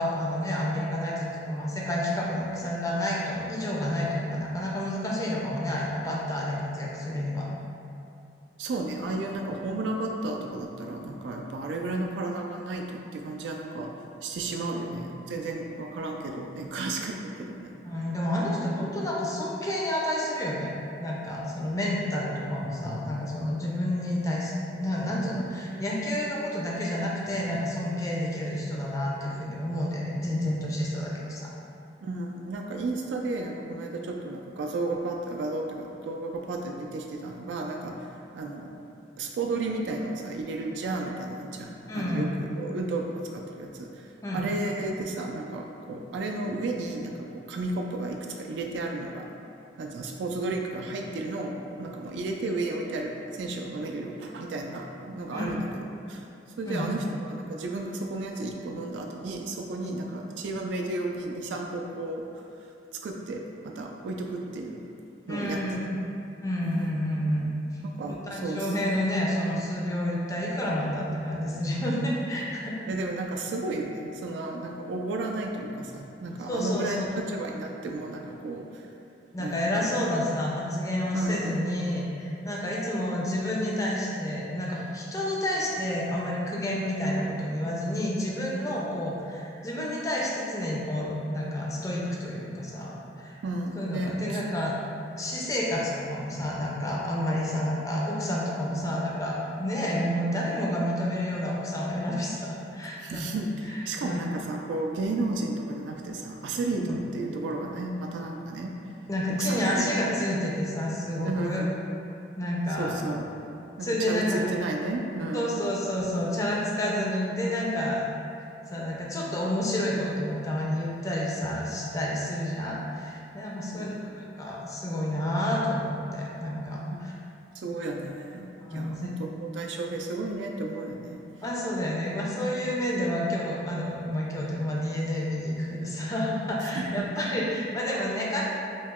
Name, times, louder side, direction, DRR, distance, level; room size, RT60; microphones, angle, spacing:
voice 1, 0.0-7.5 17.8-20.7 21.0-31.5 41.9-42.3 44.2-44.5 55.3-55.5 56.7-56.9 59.9-60.0 65.3-66.0 66.4-67.5 68.1-72.8 76.5-77.1 79.3-92.9 93.2-93.4 93.8-94.8 95.2-103.3 103.7-104.2 106.8-107.0 109.1-111.6 112.4-112.9 113.8-114.5 115.3-118.1 118.7-126.8 128.6-129.1 131.4-138.4, left 1 dB, 20° left, -4 dB, 0.4 m, -29 dB
voice 2, 8.6-13.9 14.2-17.7 32.0-38.1 38.3-38.7 39.2-49.3 49.8-55.8 56.1-56.3 56.6-62.4 62.9-64.9 65.3-65.6 66.6-66.9 67.8-68.7 72.9-78.9 79.4-79.7 80.0-80.1 81.1-81.6 93.4-94.4 103.0-108.7 109.4-109.9 111.2-111.7 112.8-113.3 113.8-115.6 123.6-123.9 126.9-127.0 127.5-128.5 128.7-131.2 136.6-137.0, right 2 dB, 80° right, 1 dB, 0.3 m, -33 dB
3.0 x 2.7 x 3.5 m, 2.7 s
head